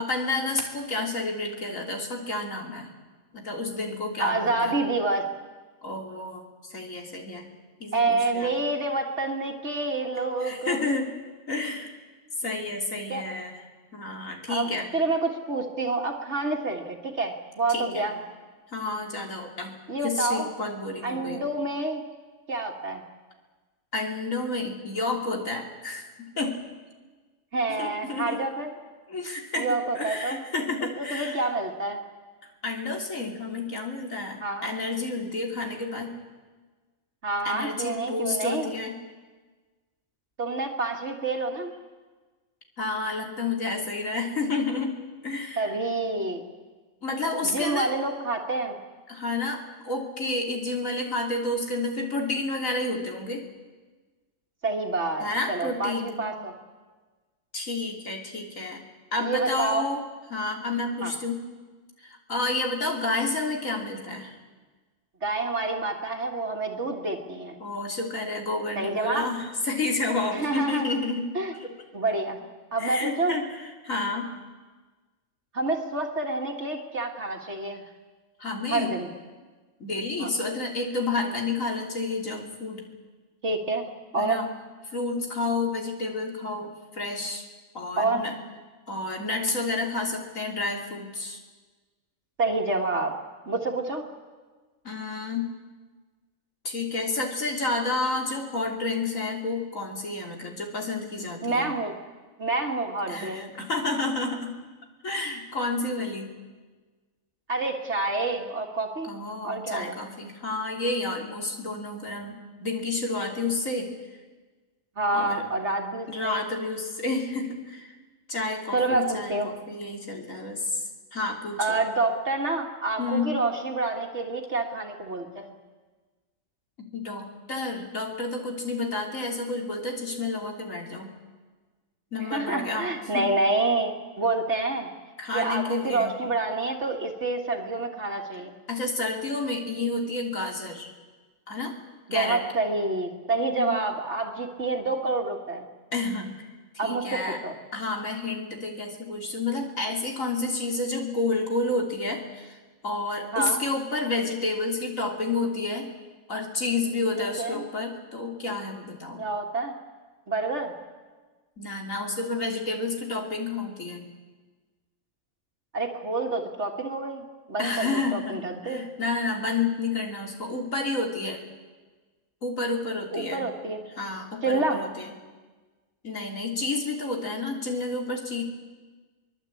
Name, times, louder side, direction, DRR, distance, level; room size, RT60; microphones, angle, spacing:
voice 1, 0.0-2.9 3.3-4.7 5.8-7.5 7.8-8.5 10.4-11.1 11.5-11.9 12.4-13.6 13.9-14.9 17.7-18.1 18.7-19.7 20.0-21.4 23.9-26.6 27.8-28.4 29.1-31.5 32.6-36.2 37.4-39.0 42.8-44.9 45.2-45.7 47.0-47.9 49.1-53.4 55.2-56.3 57.5-58.8 59.1-60.0 60.3-61.4 62.0-64.3 67.6-71.3 71.6-71.7 72.8-74.3 78.4-78.9 79.8-82.9 84.2-84.5 84.9-87.4 87.7-88.4 88.9-91.4 94.8-95.5 96.6-101.7 103.1-104.5 105.0-106.3 109.0-113.9 115.1-115.5 116.1-117.9 118.3-120.8 121.1-121.8 123.0-123.3 126.8-131.1 132.1-133.2 135.2-136.1 138.7-140.9 141.5-141.8 142.1-142.4 143.5-143.8 145.9-146.3 146.8-147.4 147.7-152.6 152.8-155.9 156.3-159.2 161.6-164.0 167.6-171.4 172.4-173.5 174.0-175.1 176.0-178.4, left 3 dB, 80° left, 2 dB, 3.5 m, -30 dB
voice 2, 4.2-5.2 7.9-10.9 13.1-13.2 14.5-18.2 19.9-20.5 21.0-22.0 22.5-23.0 27.5-28.7 29.6-30.4 30.8-32.0 34.4-34.7 37.2-38.7 40.4-41.7 45.6-46.4 47.4-48.8 54.6-56.5 59.2-60.0 61.0-61.1 65.2-67.6 68.8-69.3 70.3-70.8 71.3-71.5 71.9-72.4 72.7-73.4 75.5-77.8 78.7-79.1 80.2-80.3 83.4-84.5 88.0-88.2 92.4-93.2 93.5-94.1 101.4-101.9 102.4-103.5 107.5-109.1 109.4-109.9 115.0-116.3 118.7-119.5 121.6-125.5 132.2-134.9 135.3-138.5 142.1-145.7 146.8-147.5 153.3-153.6 157.2-157.6 159.2-159.7 160.3-160.7 165.7-168.8 173.1-173.8 174.4-174.8, right 3 dB, 60° right, 2 dB, 2.2 m, -28 dB
23.5 x 20.5 x 8.5 m, 1.3 s
omnidirectional pair, 1.4 m